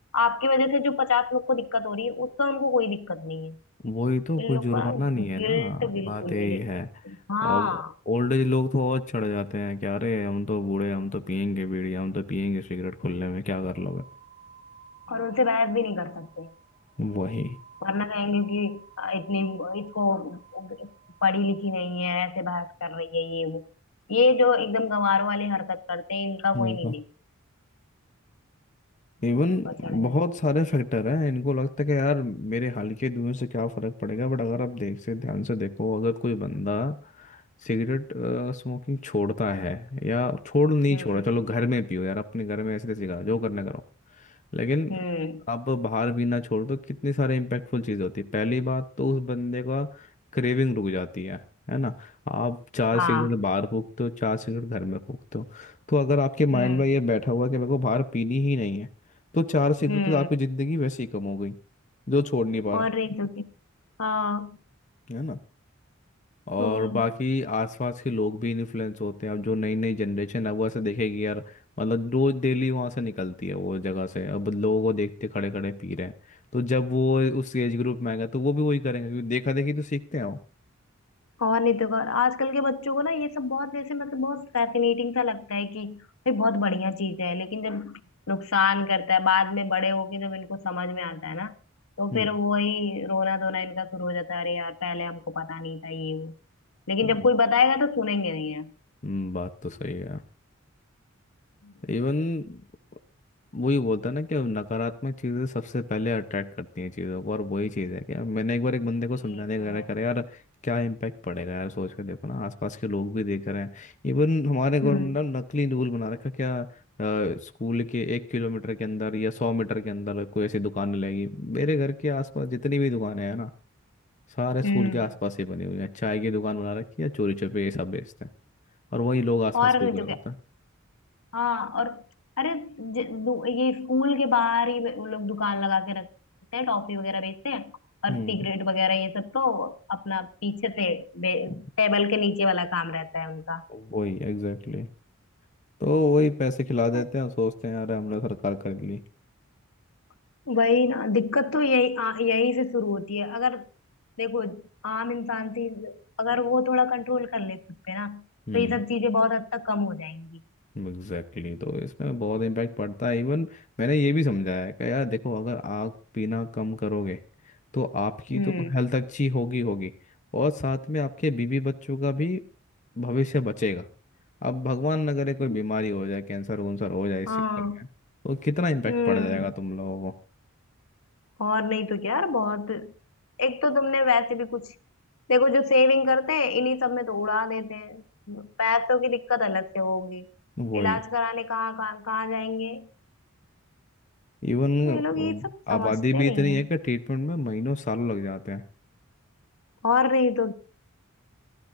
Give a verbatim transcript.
आपकी वजह से जो पचास लोग को दिक्कत हो रही है उससे उनको कोई दिक्कत नहीं है। वही तो, इन कोई लोग का जुर्माना नहीं है ना। गिल्ट बात बिल्कुल भी यही है। नहीं है। अब हाँ। ओल्ड एज लोग तो और चढ़ जाते हैं क्या, अरे हम तो बूढ़े, हम तो पियेंगे बीड़ी, हम तो पियेंगे सिगरेट, खुले में क्या कर लोगे। और उनसे बहस भी नहीं कर सकते, वही। वरना कहेंगे कि अ, इतनी इसको पढ़ी लिखी नहीं है, ऐसे बहस कर रही है, ये वो। ये जो एकदम गंवार वाली हरकत करते हैं इनका कोई नहीं देखता। इवन इनको चढ़ बहुत जाता सारे फैक्टर हैं, इनको लगता है कि यार मेरे हाल के दिनों से क्या फ़र्क पड़ेगा, बट अगर आप देख से ध्यान से देखो, अगर कोई बंदा सिगरेट स्मोकिंग छोड़ता है, या छोड़ नहीं है। छोड़ा, हम्म। चलो घर में पियो यार, अपने घर में ऐसे सिगरेट जो करना करो, लेकिन हम्म। आप बाहर भी ना छोड़ तो कितनी सारे इम्पैक्टफुल चीज़ होती है। पहली बात तो उस बंदे का क्रेविंग रुक जाती है है ना। आप चार सिगरेट हाँ। बाहर फूकते हो, चार सिगरेट घर में फूकते हो, तो अगर आपके माइंड में हम्म। ये बैठा हुआ है कि मेरे को बाहर पीनी ही नहीं है, तो चार सिगरेट तो हम्म। आपकी ज़िंदगी वैसे ही कम हो गई, जो छोड़ नहीं पा और रहे, नहीं तो क्या। हाँ। है ना। तो और बाकी आसपास के लोग भी इन्फ्लुएंस होते हैं। अब जो नई नई जनरेशन है वो ऐसे देखेगी यार, मतलब रोज डेली वहाँ से निकलती है वो जगह से, अब लोगों को देखते खड़े खड़े पी रहे हैं, तो जब वो उस एज ग्रुप में आएगा तो वो भी वही करेंगे, क्योंकि देखा देखी तो सीखते हैं वो। और नहीं तो क्या। आजकल के बच्चों को ना ये सब बहुत जैसे मतलब बहुत फैसिनेटिंग सा लगता है कि भाई बहुत बढ़िया चीज है, लेकिन जब नुकसान करता है बाद में बड़े होके जब इनको समझ में आता है ना, तो फिर हम्म। वही रोना धोना इनका शुरू हो जाता है, अरे यार पहले हमको पता नहीं था ये वो। लेकिन जब कोई बताएगा तो सुनेंगे नहीं है। हम्म, बात तो सही है। इवन वही बोलता है ना कि नकारात्मक चीज़ें सबसे पहले अट्रैक्ट करती हैं चीज़ों को, और वही चीज़ है कि अब मैंने एक बार एक बंदे को ये समझाने तो का है। करे यार, क्या इम्पैक्ट पड़ेगा यार, सोच के देखो ना, आसपास के लोग भी देख रहे हैं। इवन हमारे गवर्नमेंट हम्म। ने नकली रूल बना रखा क्या, अ, स्कूल के एक किलोमीटर के अंदर या सौ मीटर के अंदर कोई ऐसी दुकान लगेगी। मेरे घर के आसपास जितनी भी दुकानें हैं ना, सारे स्कूल के हम्म। आसपास ही बनी हुई है, चाय की दुकान बना रखी है, चोरी छुपे ये सब बेचते हैं, और वही लोग आसपास और घूम नहीं तो रहे क्या। होते हैं। हाँ। और अरे ज- दु- ये स्कूल के बाहर ही वो लोग दुकान लगा के रखते हैं, टॉफी वगैरह बेचते हैं और हम्म। सिगरेट वगैरह ये सब तो अपना पीछे से टेबल के नीचे वाला काम रहता है उनका। वही एग्जैक्टली exactly। तो वही पैसे खिला देते हैं और सोचते हैं यार हमने सरकार कर ली। वही ना दिक्कत तो यही आ, यही से शुरू होती है। अगर देखो आम इंसान से अगर वो थोड़ा कंट्रोल कर ले खुद पे ना, तो ये सब हम्म। चीजें बहुत हद तक कम हो जाएंगी। Exactly exactly। तो इसमें बहुत इम्पैक्ट पड़ता है। इवन मैंने ये भी समझा है कि यार देखो, अगर आप पीना कम करोगे तो आपकी तो हम्म। हेल्थ अच्छी होगी होगी और साथ में आपके बीवी बच्चों का भी भविष्य बचेगा। अब भगवान न करे कोई बीमारी हो जाए, कैंसर वंसर हो जाए इस चक्कर हाँ। में, तो कितना इम्पैक्ट पड़ जाएगा हम्म। तुम लोगों को। और नहीं तो क्या यार बहुत। एक तो तुमने वैसे भी कुछ देखो, जो सेविंग करते हैं इन्हीं सब में तो उड़ा देते हैं। पैसों की दिक्कत अलग से होगी, वही। इलाज कराने कहाँ कहाँ कहाँ जाएंगे। इवन ये लोग ये सब आबादी समझते भी इतनी नहीं है है। कि ट्रीटमेंट में महीनों सालों लग जाते हैं। और नहीं तो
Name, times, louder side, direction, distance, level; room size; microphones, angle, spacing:
voice 1, 0.1-3.6 4.4-6.6 7.0-7.9 15.1-16.5 17.8-20.9 21.2-23.6 24.1-27.0 29.6-30.2 40.9-41.2 44.9-45.4 52.9-53.3 56.5-56.8 59.9-60.3 62.7-63.5 64.0-64.6 66.6-67.1 81.4-88.0 88.3-91.5 92.0-96.3 96.9-98.7 101.6-101.7 109.2-109.9 114.8-115.2 124.6-125.0 129.5-130.2 131.3-132.0 132.4-136.1 136.5-137.7 138.0-143.6 146.9-147.0 150.5-153.7 154.2-157.6 157.9-158.2 158.5-160.4 168.3-168.7 177.3-177.8 178.9-179.5 181.4-182.9 183.4-184.7 185.3-190.3 190.7-192.9 194.9-195.3 195.7-196.7 199.8-200.5, left 4 dB, 85° left, 1.1 m, -26 dB
voice 2, 3.8-6.9 7.4-7.7 8.1-14.0 17.0-17.6 26.5-26.9 29.2-43.8 44.2-45.0 45.5-50.1 50.3-58.9 59.3-61.6 62.1-62.8 65.1-65.4 66.5-80.4 92.1-92.3 97.0-97.3 99.0-100.2 101.8-102.6 103.5-116.7 117.0-123.5 124.3-128.3 128.9-130.3 138.1-138.5 143.7-144.9 145.8-149.0 158.5-158.8 160.7-167.2 167.7-168.4 168.7-169.9 170.3-172.5 173.0-173.9 174.4-177.4 177.8-177.9 178.2-180.1 190.6-191.0 194.4-198.6, left 3 dB, 35° left, 0.7 m, -27 dB
sound 1, 13.7-22.2, right 6 dB, 30° right, 1.6 m, -52 dB
27.0 x 13.5 x 2.6 m
head